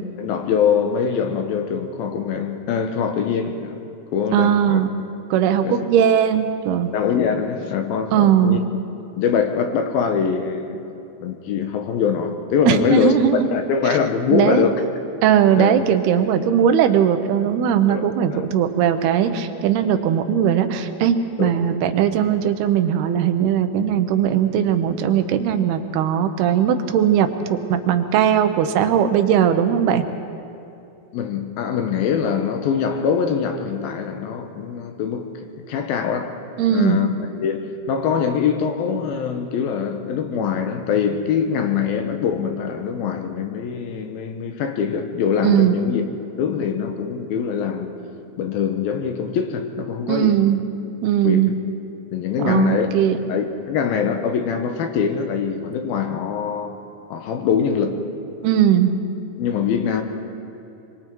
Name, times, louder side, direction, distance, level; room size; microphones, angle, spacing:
voice 1, 0.2-3.8 4.1-4.8 5.6-5.9 6.9-8.6 9.2-10.8 11.2-13.1 13.5-14.8 15.6-15.7 17.9-18.5 21.4-21.5 31.1-35.3 35.7-36.4 36.7-37.1 37.4-46.0 46.4-47.9 48.4-50.5 51.2-51.5 52.1-52.9 53.3-56.8 57.1-58.0 59.4-60.0, left 7 dB, 70° left, 2.6 m, -23 dB
voice 2, 4.3-4.9 5.3-6.9 8.1-8.6 12.7-13.6 14.3-14.7 15.2-30.1 36.6-37.1 45.4-45.8 50.1-50.6 51.0-51.5 52.4-53.1 58.4-58.9, right 9 dB, 75° right, 2.7 m, -19 dB
24.5 x 24.5 x 4.6 m
omnidirectional pair, 5.0 m